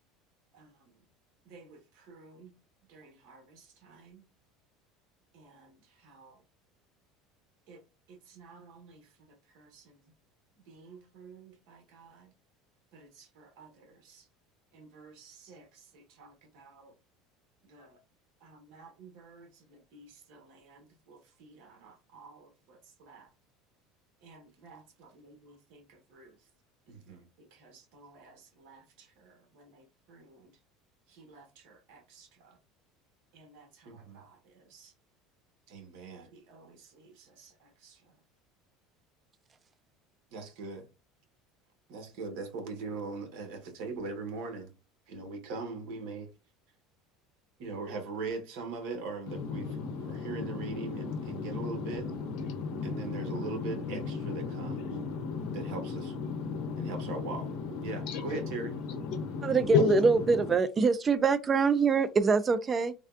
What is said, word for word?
um, they would prune during harvest time, and how it it's not only for the person being pruned by God, but it's for others. In verse six, they talk about the uh, mountain birds and the beasts of the land will feed on all of what's left. And that's what made me think of Ruth, mm-hmm. because Boaz left her when they pruned. He left her extra, and that's how mm-hmm. our God is. Amen. He always leaves us extra. That's good. That's good. That's what we do on, at, at the table every morning. You know, we come, we may, you know, have read some of it, or that we've, we're hearing the reading and, and get a little bit, and then there's a little bit extra that comes that helps us and helps our walk. Yeah, go ahead, Terry. I'm going to give a little bit of a history background here, if that's okay.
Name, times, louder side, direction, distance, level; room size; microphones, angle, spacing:
voice 1, 0.5-1.0 1.4-2.5 2.9-4.2 5.3-6.4 7.7-7.8 8.1-10.1 10.7-12.3 12.9-14.3 14.7-16.9 17.6-18.0 18.4-23.3 24.2-26.4 26.9-30.5 31.1-32.6 33.3-34.9 35.7-38.2 40.3-40.9 41.9-44.7 45.1-46.3 47.6-52.1 52.8-54.9 55.5-56.1 56.8-57.5 57.8-58.7, right 3 dB, 65° right, 1.1 m, -43 dB
voice 2, 49.3-60.5, left 5 dB, 60° left, 0.8 m, -34 dB
voice 3, 59.4-62.9, right 5 dB, 20° right, 0.3 m, -24 dB
3.5 x 2.2 x 2.4 m
cardioid pair, 155°, 0 cm